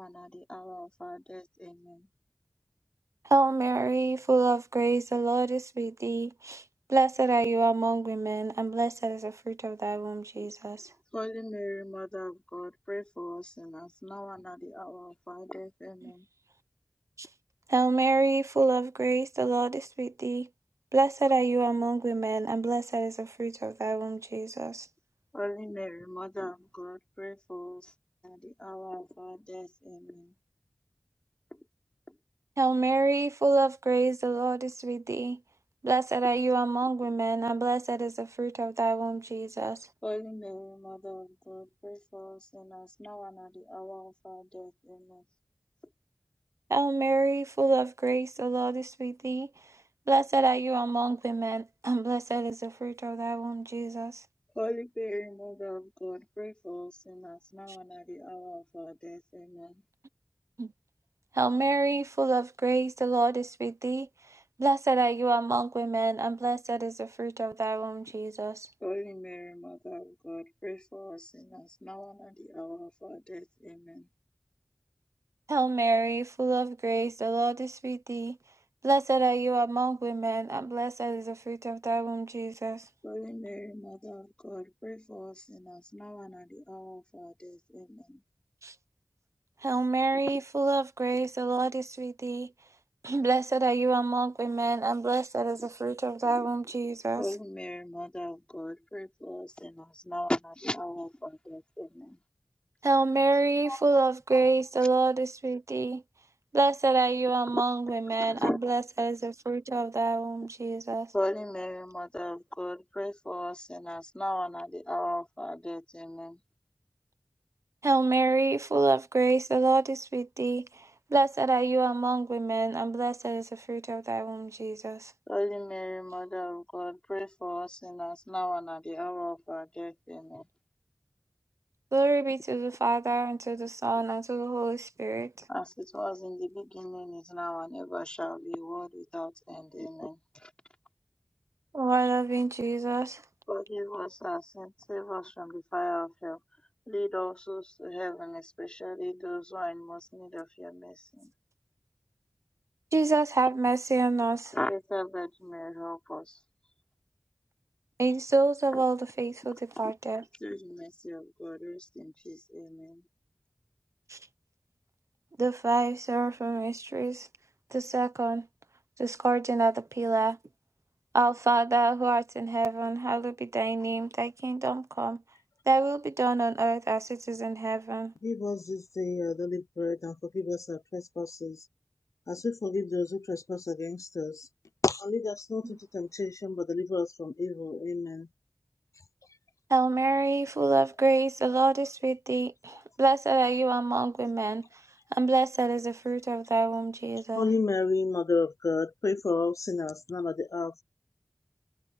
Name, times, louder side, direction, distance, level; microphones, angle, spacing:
voice 1, 0.0-2.1 10.4-10.5 11.1-16.3 25.3-27.9 28.2-30.4 31.5-31.7 32.1-32.2 40.0-45.3 54.5-59.8 68.8-74.1 83.0-88.2 90.1-90.4 95.6-95.7 96.2-96.5 97.2-102.2 103.6-104.0 104.8-104.9 107.5-107.6 108.2-108.6 111.1-116.4 125.3-130.5 134.0-134.1 135.5-140.5 143.5-151.3 154.5-156.4 158.7-158.8 160.4-163.1, left 1 dB, 20° left, 4.4 m, -38 dB
voice 2, 3.2-6.6 6.9-10.8 17.2-17.3 17.7-20.5 20.9-24.9 32.6-35.4 35.8-39.9 46.7-49.5 50.1-54.2 60.6-60.7 61.3-64.1 64.6-68.7 75.5-78.4 78.8-82.8 88.6-88.7 89.6-92.5 93.0-97.2 102.8-106.0 106.5-111.1 117.8-125.1 131.9-135.3 141.7-143.2 152.9-154.5 158.0-160.2 164.1-164.2 165.4-167.3 167.7-168.5 169.0-170.4 171.1-175.2 175.7-178.1 185.6-185.7 189.7-194.7 195.1-197.5, right 3 dB, 70° right, 1.0 m, -27 dB
voice 3, 178.2-181.7 182.3-184.5 184.8-188.3 197.4-200.8, left 4 dB, 85° left, 0.7 m, -31 dB
wide cardioid pair, 60°, 5 cm